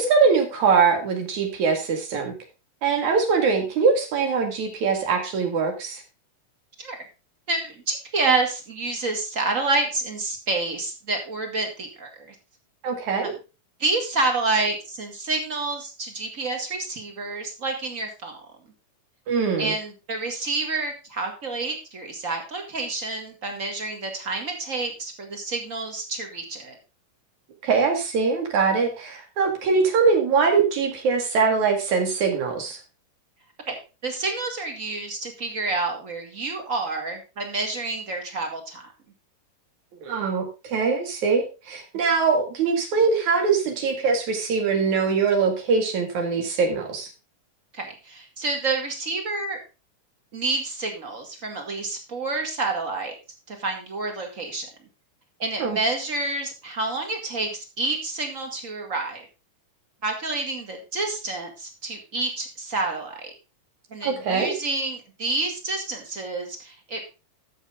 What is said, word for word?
just got a new car with a G P S system, and I was wondering, can you explain how a G P S actually works? Sure. So G P S uses satellites in space that orbit the Earth. Okay. Um, these satellites send signals to G P S receivers, like in your phone. Hmm. And the receiver calculates your exact location by measuring the time it takes for the signals to reach it. Okay, I see. Got it. Um, can you tell me why do G P S satellites send signals? Okay, the signals are used to figure out where you are by measuring their travel time. Oh, okay, I see. Now, can you explain how does the G P S receiver know your location from these signals? Okay, so the receiver needs signals from at least four satellites to find your location. And it Oh, measures how long it takes each signal to arrive, calculating the distance to each satellite. And then okay. using these distances, it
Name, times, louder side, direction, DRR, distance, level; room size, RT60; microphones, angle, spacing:
voice 1, 0.0-2.3 2.8-6.0 12.8-13.3 19.3-19.7 27.6-32.8 40.0-47.1 55.6-55.8 64.0-64.5, right 5 dB, 65° right, 3 dB, 3.4 m, -22 dB
voice 2, 7.5-12.4 13.2-13.3 13.8-18.4 19.6-26.8 33.7-38.9 47.7-49.6 50.3-53.1 53.5-54.7 55.4-59.3 60.0-63.3 63.9-67.0, right 3 dB, 30° right, 3 dB, 1.9 m, -28 dB
13.0 x 6.6 x 3.7 m, 0.30 s
omnidirectional pair, 3.7 m